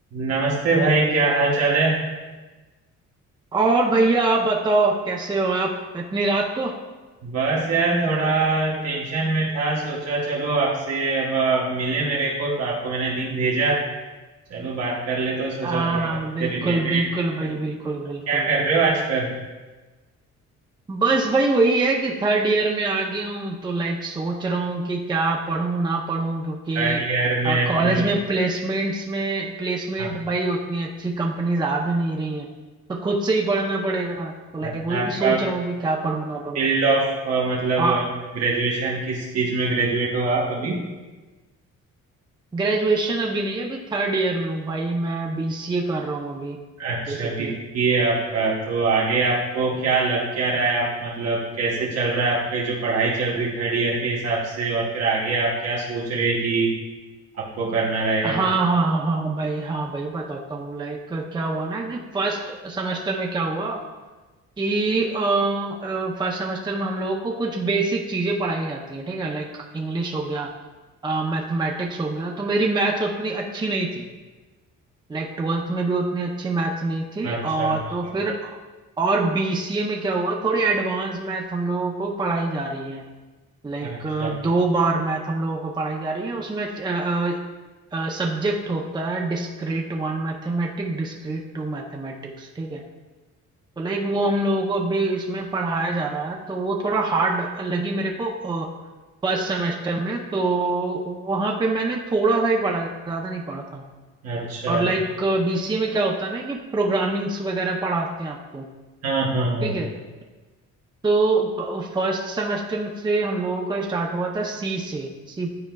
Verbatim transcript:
नमस्ते भाई, क्या हाल चाल है। और भैया आप बताओ कैसे हो आप इतनी रात को। बस यार, थोड़ा टेंशन में था, सोचा चलो आपसे अब आप मिले मेरे को, तो आपको मैंने लिंक भेजा। चलो बात कर ले, तो सोचा हाँ थोड़ा हाँ आपसे बिल्कुल रिलेटेड। बिल्कुल भाई बिल्कुल क्या बिल्कुल। कर रहे हो आजकल। बस भाई वही है कि थर्ड ईयर में आ गया हूँ तो लाइक सोच रहा हूँ कि क्या पढूं ना पढूं क्योंकि थर्ड ईयर में कॉलेज में तो। प्लेसमेंट्स में प्लेसमेंट हाँ, भाई उतनी अच्छी कंपनीज आ भी नहीं रही हैं। तो खुद से ही पढ़ना पड़ेगा तो लाइक अच्छा, वही आपका सोच रहा हूँ कि क्या पढूं ना पढूं। फील्ड ऑफ मतलब हाँ, ग्रेजुएशन किस चीज में ग्रेजुएट हो आप अभी। ग्रेजुएशन अभी नहीं है, अभी थर्ड ईयर में हूँ भाई, मैं बीसीए कर रहा हूँ अभी अच्छा, बेसिकली। बीसीए आपका, तो आगे आपको क्या लग क्या रहा है, आप मतलब कैसे चल रहा है आपकी जो पढ़ाई चल रही थर्ड ईयर के हिसाब से, और फिर आगे आप क्या सोच रहे हैं कि आपको करना रहेगा। हाँ हाँ हाँ हाँ भाई, हाँ भाई बताता हूँ लाइक क्या हुआ ना कि फर्स्ट सेमेस्टर में क्या हुआ कि फर्स्ट सेमेस्टर में हम लोगों को कुछ बेसिक चीजें पढ़ाई जाती है, ठीक है, लाइक इंग्लिश हो गया, मैथमेटिक्स हो गया। तो मेरी मैथ्स उतनी अच्छी नहीं थी, लाइक ट्वेल्थ में भी उतनी अच्छी मैथ्स नहीं थी। अच्छा। और तो फिर और बीसीए में क्या हुआ, थोड़ी एडवांस मैथ हम लोगों को पढ़ाई जा रही है, लाइक अच्छा। दो बार मैथ हम लोगों को पढ़ाई जा रही है। उसमें सब्जेक्ट होता है discrete one mathematics, discrete two mathematics, ठीक है। तो लाइक वो हम लोगों को अभी इसमें पढ़ाया जा रहा है, तो वो थोड़ा हार्ड लगी मेरे को फर्स्ट सेमेस्टर में। तो वहां पे मैंने थोड़ा सा ही पढ़ा, ज्यादा नहीं पढ़ा था। अच्छा। और लाइक बीसीए में क्या होता है ना कि प्रोग्रामिंग्स वगैरह पढ़ाते हैं आपको, हाँ हाँ ठीक है। हाँ। तो फर्स्ट सेमेस्टर से हम लोगों का स्टार्ट हुआ था सी से, सी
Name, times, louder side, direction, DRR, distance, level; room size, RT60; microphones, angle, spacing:
voice 1, 0.1-2.0 7.2-13.8 14.5-17.1 18.3-19.3 26.7-28.0 30.0-30.1 34.6-35.4 36.5-38.0 38.4-40.8 46.8-56.7 57.4-58.4 77.2-77.7 83.8-84.3 104.2-104.9 109.0-109.8, right 3 dB, 55° right, -4 dB, 1.1 m, -23 dB
voice 2, 3.5-6.8 15.6-18.5 20.9-27.0 27.4-32.5 32.9-36.6 37.8-38.0 42.5-46.6 47.1-47.6 58.2-63.8 64.6-70.5 71.0-74.1 75.1-78.5 79.0-83.0 83.6-87.4 87.9-92.8 93.8-98.7 99.2-103.8 104.7-108.7 109.6-109.9 111.0-115.5, right 3 dB, 15° right, 0 dB, 0.5 m, -25 dB
9.7 x 4.4 x 2.3 m, 1.2 s
cardioid pair, 90°, 30 cm